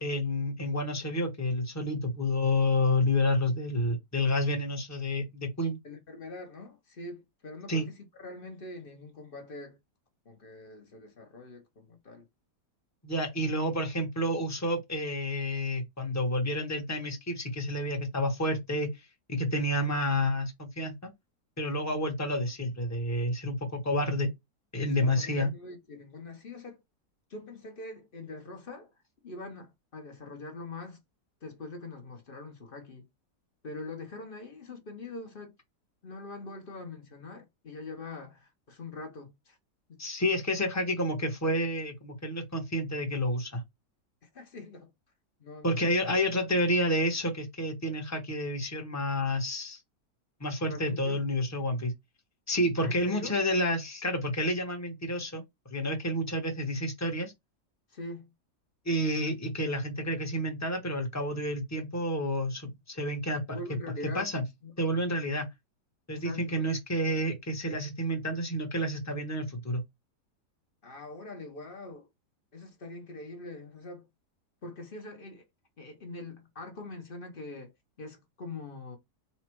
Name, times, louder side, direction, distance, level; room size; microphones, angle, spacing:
voice 1, 0.0-5.8 7.7-7.9 13.0-20.9 21.6-24.3 24.7-25.5 40.0-43.6 45.6-49.8 50.4-51.9 52.5-55.4 55.7-57.3 58.8-63.6 64.1-64.4 64.8-65.5 66.1-69.8, left 1 dB, 10° left, 0.9 m, -29 dB
voice 2, 5.8-9.8 10.2-12.3 24.9-26.8 27.3-28.9 29.2-31.0 31.4-33.1 33.6-35.5 36.0-39.6 39.9-40.0 44.2-44.9 45.4-46.0 50.7-51.2 52.8-53.4 57.9-58.3 63.5-64.3 64.6-64.7 66.1-66.7 68.3-68.4 70.8-72.1 72.5-74.1 74.6-75.4 75.8-79.0, left 2 dB, 40° left, 1.0 m, -43 dB
4.2 x 2.4 x 4.5 m
omnidirectional pair, 1.8 m